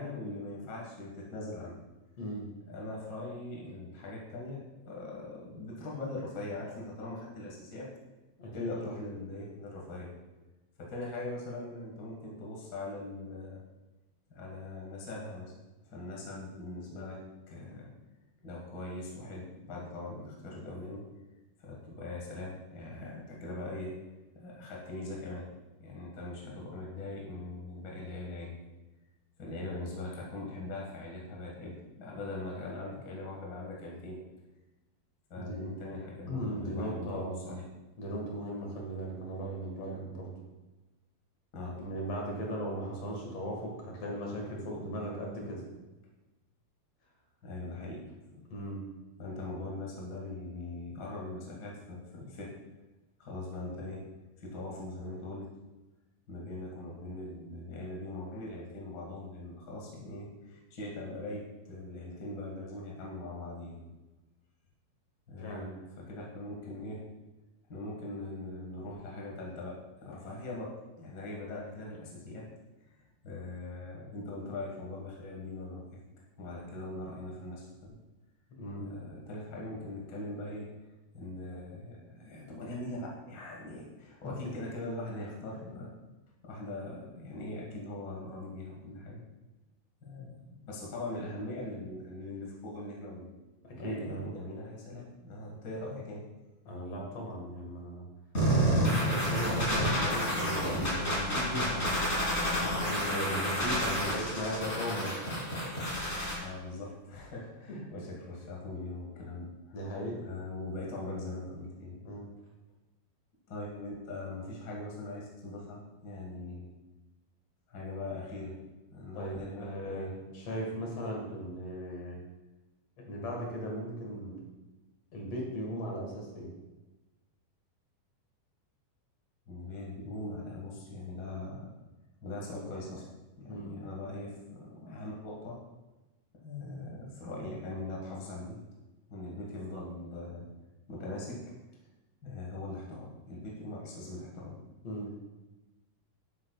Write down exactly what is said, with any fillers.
واللي ما ينفعش تتنازل عنه. انا في رايي الحاجات التانية بتروح بدل الرفاهيه، عارف انت طالما خدت الاساسيات كده تروح للرفاهيه. فتاني حاجه مثلا انت ممكن تبص على على نسبها مثلا، فالنسب بالنسبه لك لو كويس وحلو بعد طبعا تختار ده منه فتبقى يا سلام، يعني انت كده بقى ايه خدت ميزه كمان، يعني انت مش هتبقى متضايق من باقي العيله. فالعيله بالنسبه لك هتكون بتحبها في عيلتها بقت عيله، بدل ما كان عندك عيله واحده بقى عندك عيلتين. فدي من تاني الحاجات دي نقطه بص عليها، دي نقطه مهمه خلي بالك. انا رايي من رايك برضه اه يعني بعد كده لو ما حصلش توافق هتلاقي المشاكل فوق دماغك قد كده. ايوه ده حقيقي. فانت موضوع النسب ده بيقرب المسافات في الفهم. خلاص بقى انت ايه في توافق زي ما انت قلت ما بينك وما بين العيله دي وما بين العيلتين وبعضهم، لان خلاص يعني ايه شئت ام ابيت العيلتين بقى لازم يتعاملوا مع بعض يعني. فكده احنا ممكن ايه احنا ممكن نروح لحاجه تالته بقى، الرفاهيه برضه. يعني ايه بدات كده الاساسيات. اه انت قلت رايك في موضوع الخيال دي ورايك، وبعد كده قلنا راينا في النسب. آه، تالت حاجه ممكن نتكلم بقى ايه ان تبقى جميله بقى، يعني هو اكيد كده كده الواحد هيختار واحده يعني ايه اكيد هو راضي بيها وكل حاجه. آه، بس طبعا الاهميه اللي في فوق اللي احنا اكيد كده جميله يا سلام. انت ايه رايك ايه؟ انا لا طبعا بالظبط وشك رشحوا لي والكلام ده حقيقي وبقيت عمرك زي ما انت قلت ايه. طيب انت مفيش حاجه مثلا عايز تضيفها يعني حاجه بقى اخيره؟ طيب آه شايف مثلا ان ان بعد كده ممكن البيت بيقوم على اساس ايه؟ البيت بيقوم على بص يعني ده وده سؤال كويس اصلا. يعني انا بقى ايه في اهم نقطه في رايي يعني انها تحافظ على البيت وان البيت يفضل متماسك هو الاحترام. البيت يقوم على اساس الاحترام.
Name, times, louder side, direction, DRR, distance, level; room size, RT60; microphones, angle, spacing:
voice 1, 0.0-1.7 2.7-7.9 8.5-10.1 10.8-13.6 14.3-15.5 15.8-17.2 17.5-17.9 18.4-21.0 21.6-23.9 24.3-25.5 25.8-28.5 29.4-34.2 35.3-37.6 41.5-41.8 47.4-48.0 49.2-52.5 53.2-54.0 54.4-55.5 56.3-63.9 65.3-65.7 66.1-67.0 67.7-72.4 73.2-76.0 76.4-77.9 78.8-80.7 81.1-85.9 86.4-89.2 90.0-93.3 93.8-96.2 103.3-103.5 103.8-104.1 106.4-109.7 110.2-112.0 113.5-116.7 117.7-118.5 118.9-120.1 129.5-131.7 132.2-133.1 133.4-135.6 136.4-138.6 139.1-140.5 140.9-141.4 142.2-144.6, left 2 dB, 80° left, -3 dB, 1.0 m, -41 dB
voice 2, 8.4-9.0 35.4-35.7 36.3-37.4 38.0-40.3 41.8-45.6 48.4-48.8 65.4-65.7 78.6-78.8 93.6-94.3 96.7-98.1 98.7-101.9 102.9-105.4 107.7-107.8 109.7-110.2 112.0-112.2 119.2-122.2 123.1-124.4 125.1-126.5 133.5-133.8 144.8-145.1, equal, 50° left, -1 dB, 2.1 m, -37 dB
sound 1, 98.3-106.3, equal, 20° left, 2.2 m, -29 dB
12.0 x 7.8 x 2.3 m, 1.1 s
omnidirectional pair, 4.9 m